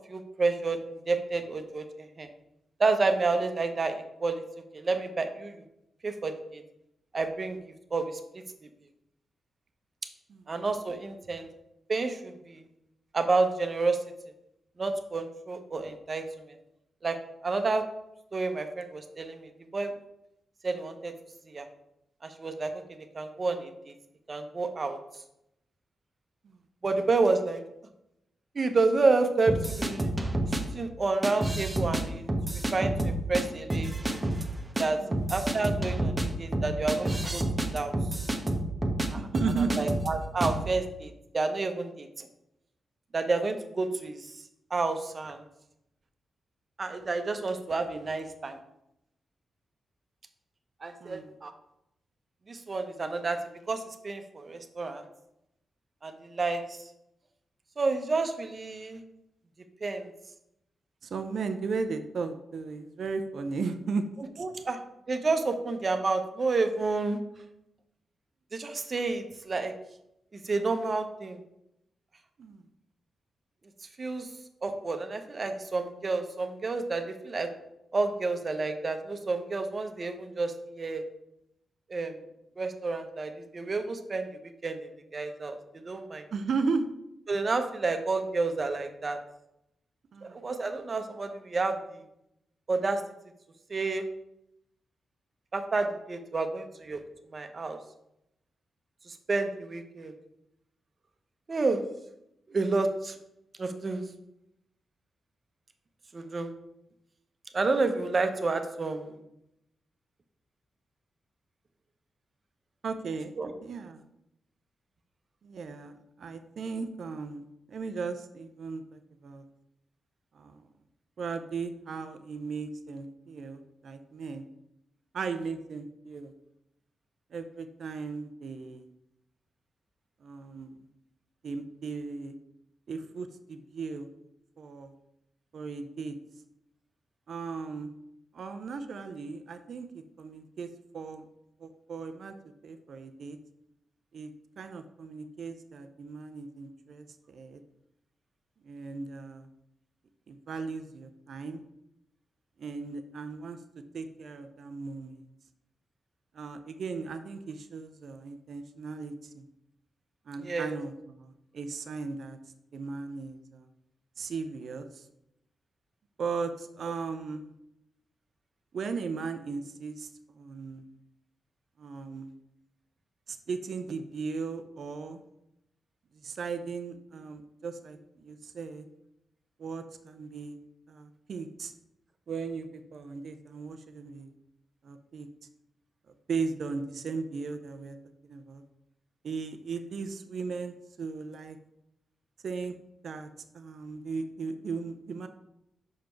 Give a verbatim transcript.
feel pressured, indebted, or judged. Ehen. That's why me I always like that equality. Okay, let me buy you, you pay for the date, I bring gift, or we split the bill. And also intent. Paying should be about generosity, not control or entitlement. Like another story my friend was telling me, the boy said he wanted to see her, and she was like, okay, they can go on a date, they can go out. But the boy was like, he does not have time to be sitting on round table and be, to be trying to impress a lady that after going on the date that you are going to go to his house. And I'm like, at our first date, they are not even dating. That they are going to go to his house, and, and that he just wants to have a nice time. I said, ah, this one is another thing because he's paying for restaurants and the likes. So it just really depends. Some men, the way they talk too is very funny. Mhm. Ah, they just open their mouth, no even, they just say it's like it's a normal thing. It feels awkward, and I feel like some girls some girls that they feel like all girls are like that. You know, some girls once they even just hear um restaurant like this, they will even spend the weekend in the guy's house, they don't mind. So they now feel like all girls are like that. So, because I don't know how somebody will have the audacity to say after the date we are going to your to my house to spend the weekend. Yes, a lot of things to do. I don't know if you would like to add some. Okay, yeah, yeah. I think um, let me just even talk about um, probably how it makes them feel, like men, how it makes them feel every time they um, they, they, they foot the bill for for a date. Um, um, naturally, I think it communicates for, for for a man to pay for a date. It kind of communicates that the man is interested and uh, he values your time and and wants to take care of that moment. Uh, again, I think it shows uh, intentionality and kind Yes. of uh, a sign that the man is uh, serious. But um, when a man insists on um, splitting the bill or deciding, um, just like you said, what can be uh, picked when you people are on date and what shouldn't be uh, picked uh, based on the same bill that we are talking about. It, it leads women to like think that um, the, the, the, the man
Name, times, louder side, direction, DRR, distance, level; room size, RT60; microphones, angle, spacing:
voice 1, 0.1-1.9 2.2-2.3 2.8-4.4 4.7-5.6 6.0-6.6 7.1-7.6 7.9-8.2 10.5-11.5 11.9-12.6 13.1-14.0 14.8-16.3 17.0-17.2 17.4-17.8 18.3-19.9 20.6-21.1 21.5-21.6 22.2-22.7 23.1-23.9 24.3-25.0 26.8-27.6 28.5-30.1 30.7-32.3 32.7-34.2 34.8-35.0 35.3-37.4 37.7-37.9 39.1-39.2 39.8-42.3 43.1-44.3 44.7-45.4 46.8-48.6 50.8-51.5 52.5-53.4 53.7-55.0 56.0-56.8 57.8-59.0 59.8-60.1 64.4-64.8 65.1-67.2 68.5-69.7 70.3-71.4 74.0-74.3 74.6-77.5 77.9-81.0 81.9-82.2 82.6-84.3 84.6-85.6 85.8-86.2 87.3-89.2 90.3-92.0 92.7-93.0 93.7-94.0 95.5-97.0 97.3-97.8 99.1-100.1 101.5-101.8 102.5-103.2 103.6-104.0 106.1-106.5 107.5-109.2 113.4-113.5 160.4-160.8, right 3 dB, 50° right, 7 dB, 0.9 m, -29 dB
sound 1, 29.5-30.6 31.2-32.0 32.3-33.4 33.7-34.4 34.8-34.9 35.1-39.1 39.3-40.1 40.4-40.6, right 1 dB, 25° right, 1.1 m, -29 dB
voice 2, 39.3-39.9 51.0-51.3 61.0-64.1 64.4-64.6 72.4-72.6 86.3-86.9 90.1-90.3 112.8-113.3 113.6-114.0 115.4-117.4 117.7-119.4 120.3-120.6 121.2-124.5 125.1-126.3 127.3-128.9 130.2-130.7 131.4-132.3 132.9-134.1 134.6-134.9 135.5-136.2 137.3-137.9 138.3-140.7 140.9-141.2 141.6-142.3 142.6-143.4 144.1-144.3 144.6-147.6 148.6-149.5 150.3-151.6 152.6-155.2 156.3-159.4 160.3-162.4 162.7-163.7 164.2-165.0 166.2-167.5 168.7-170.1 170.4-170.9 171.8-172.3 173.3-175.2 176.2-178.9 179.6-180.6 180.9-181.7 182.3-184.3 184.8-185.3 186.3-188.0 188.3-188.6 189.2-191.6 192.4-192.7 193.0-193.3 193.5-195.3, right 4 dB, 70° right, 8 dB, 0.5 m, -36 dB
5.8 x 5.2 x 4.5 m, 0.82 s
supercardioid pair, 40°, 0 cm